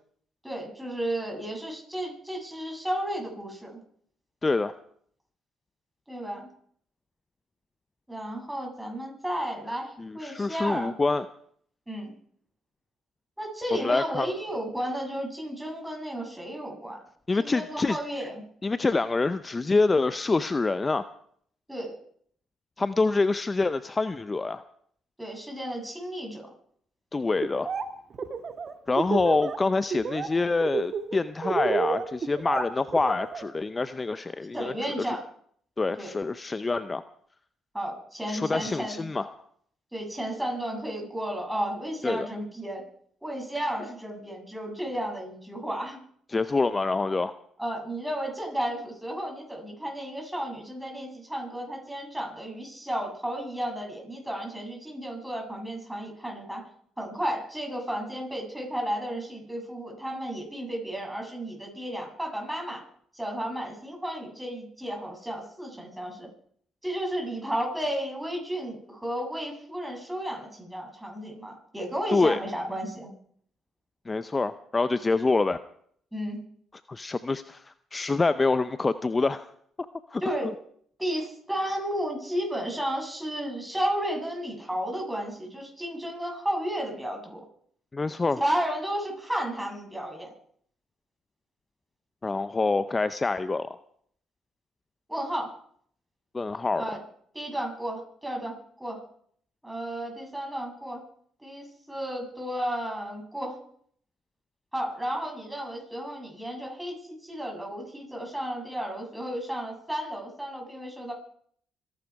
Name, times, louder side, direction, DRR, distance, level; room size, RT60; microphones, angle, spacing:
voice 1, 0.4-3.8 6.1-6.4 8.1-10.9 11.9-12.1 13.4-17.0 17.4-18.4 21.7-22.0 25.2-26.5 34.5-35.2 36.0-36.1 37.7-39.0 39.9-42.8 43.2-46.0 47.6-56.6 57.0-62.8 63.1-66.3 66.8-73.1 76.1-76.4 80.2-80.5 81.0-87.4 88.4-90.3 95.1-95.5 96.8-97.0 97.3-99.0 99.6-101.0 101.4-103.6 104.7-111.1, equal, 5° right, 1 dB, 7.6 m, -33 dB
voice 2, 4.4-4.7 10.0-11.2 13.8-14.3 17.3-18.0 18.6-21.1 22.8-24.6 27.1-27.7 28.9-35.1 35.8-37.0 38.3-39.4 42.0-42.3 46.3-47.3 72.1-72.4 74.1-75.6 76.9-79.5 80.1-80.5 87.9-88.4 92.2-93.8 96.3-96.8, left 3 dB, 30° left, 13 dB, 0.7 m, -26 dB
Laughter, 27.4-27.8 28.1-29.6 29.9-30.3 30.6-33.5, right 5 dB, 50° right, 1.6 m, -29 dB
26.0 x 11.5 x 4.8 m, 0.62 s
hypercardioid pair, 55°, 0 cm